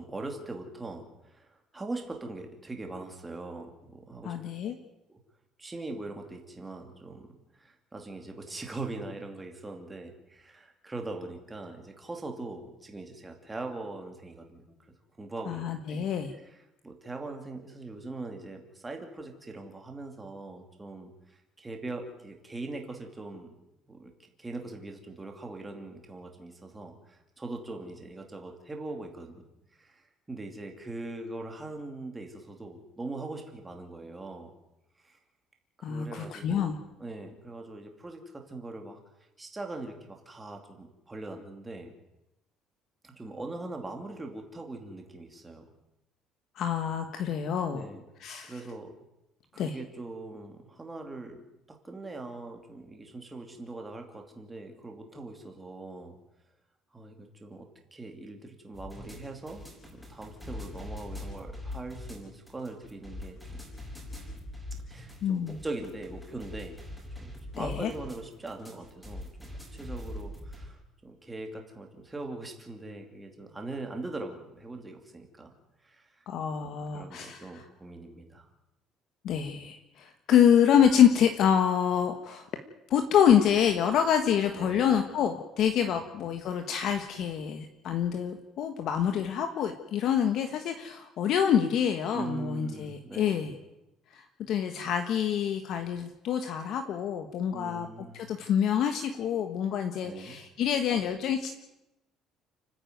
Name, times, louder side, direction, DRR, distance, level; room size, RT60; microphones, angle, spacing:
voice 1, 0.0-4.3 5.1-5.2 5.6-7.3 7.5-14.8 15.2-15.6 15.9-16.1 16.4-16.6 16.8-23.5 23.9-24.1 24.4-29.5 29.8-34.5 35.0-35.2 35.8-36.7 37.0-39.0 39.4-41.9 43.0-45.6 47.7-48.0 48.4-48.9 49.5-51.4 51.8-56.2 56.9-57.7 57.9-59.7 59.9-63.6 64.9-75.5 75.8-76.2 76.6-78.5 84.6-84.9 85.9-86.0 92.1-93.5 97.5-98.3 100.0-100.4, right 2 dB, 10° right, 3 dB, 2.6 m, -41 dB
voice 2, 4.2-4.7 15.5-16.3 35.8-36.8 46.5-47.9 48.2-48.5 49.6-49.8 65.2-65.6 67.6-67.9 76.3-77.6 79.2-82.5 82.9-93.5 94.1-97.9 98.1-101.5, left 8 dB, 50° left, 6 dB, 1.4 m, -26 dB
sound 1, 58.7-70.7, left 1 dB, 5° left, 6.0 m, -42 dB
30.0 x 10.0 x 9.4 m, 0.94 s
cardioid pair, 175°, 0 cm